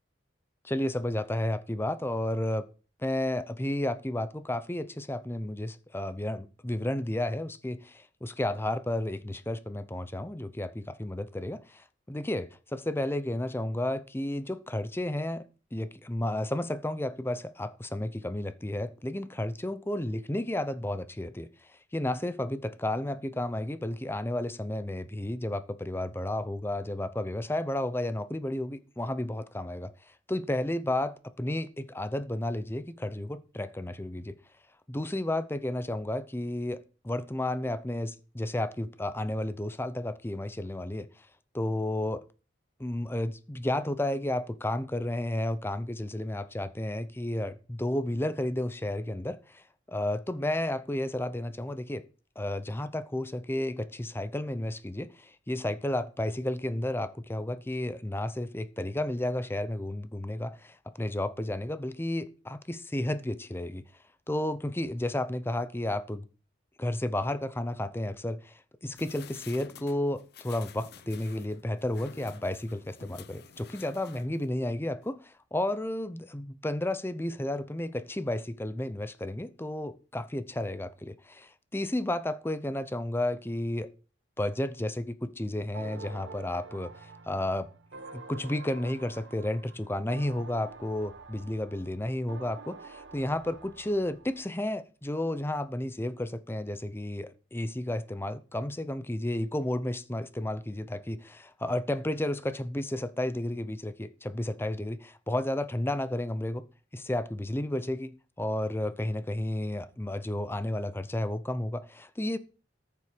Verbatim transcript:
चलिए समझ आता है आपकी बात और मैं अभी आपकी बात को काफ़ी अच्छे से आपने मुझे स अ, विवरण विवरण दिया है उसके उसके आधार पर एक निष्कर्ष पर मैं पहुँचा हूँ जो कि आपकी काफ़ी मदद करेगा। देखिए, सबसे पहले कहना चाहूँगा कि जो खर्चे हैं यकी म समझ सकता हूँ कि आपके पास आपको समय की कमी लगती है, लेकिन खर्चों को लिखने की आदत बहुत अच्छी रहती है। ये ना सिर्फ़ अभी तत्काल में आपके काम आएगी बल्कि आने वाले समय में भी जब आपका परिवार बड़ा होगा, जब आपका व्यवसाय बड़ा होगा या नौकरी बड़ी होगी, वहाँ भी बहुत काम आएगा। तो पहली बात अपनी एक आदत बना लीजिए कि खर्चों को ट्रैक करना शुरू कीजिए। दूसरी बात मैं कहना चाहूँगा कि वर्तमान में आपने स जैसे आपकी अ, आने वाले दो साल तक आपकी ईएमआई चलने वाली है, तो उम, अ, ज्ञात होता है कि आप काम कर रहे हैं और काम के सिलसिले में आप चाहते हैं कि अ, दो व्हीलर खरीदें उस शहर के अंदर। अ, तो मैं आपको ये सलाह देना चाहूँगा देखिए अ, जहाँ तक हो सके एक अच्छी साइकिल में इन्वेस्ट कीजिए। ये साइकिल आप बाइसिकल के अंदर आपको क्या होगा कि ना सिर्फ़ एक तरीका मिल जाएगा शहर में घूम घूमने का, अपने जॉब पे जाने का, बल्कि आपकी सेहत भी अच्छी रहेगी। तो क्योंकि जैसा आपने कहा कि आप घर से बाहर का खाना खाते हैं अक्सर, तो इसके चलते सेहत को थोड़ा वक़्त देने के लिए बेहतर होगा कि आप बाइसिकल का इस्तेमाल करें, जो कि ज़्यादा महँगी भी नहीं आएगी आपको और पंद्रह से बीस हज़ार रुपए में एक अच्छी बाइसिकल में इन्वेस्ट करेंगे, तो काफ़ी अच्छा रहेगा आपके लिए। तीसरी बात आपको ये कहना चाहूँगा कि बजट जैसे कि कुछ चीज़ें हैं जहाँ पर आप अ, कुछ भी कर नहीं कर सकते, रेंट चुकाना ही होगा आपको, बिजली का बिल देना ही होगा आपको। तो यहाँ पर कुछ टिप्स हैं जो जहाँ आप मनी सेव कर सकते हैं, जैसे कि एसी का इस्तेमाल कम से कम कीजिए, इको मोड में इस्तेमा इस्तेमाल कीजिए ताकि अ, टेम्परेचर उसका छब्बीस से सत्ताईस डिग्री के बीच रखिए, छब्बीस अट्ठाईस डिग्री। बहुत ज़्यादा ठंडा ना करें कमरे को, इससे आपकी बिजली भी बचेगी और कहीं न कहीं म जो आने वाला खर्चा है वो कम होगा। तो ये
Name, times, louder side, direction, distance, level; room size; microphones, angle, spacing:
voice 1, 0.6-2.7 3.0-34.4 34.9-41.3 41.5-42.2 42.8-52.0 52.4-63.8 64.3-66.3 66.8-83.9 84.4-87.7 88.1-106.7 106.9-112.4, left 1 dB, 10° left, 0.7 m, -32 dB
sound 1, 69.0-74.6 75.0-75.1, left 7 dB, 60° left, 0.9 m, -51 dB
sound 2, 85.7-94.5, right 4 dB, 80° right, 1.5 m, -48 dB
14.0 x 6.9 x 5.1 m
head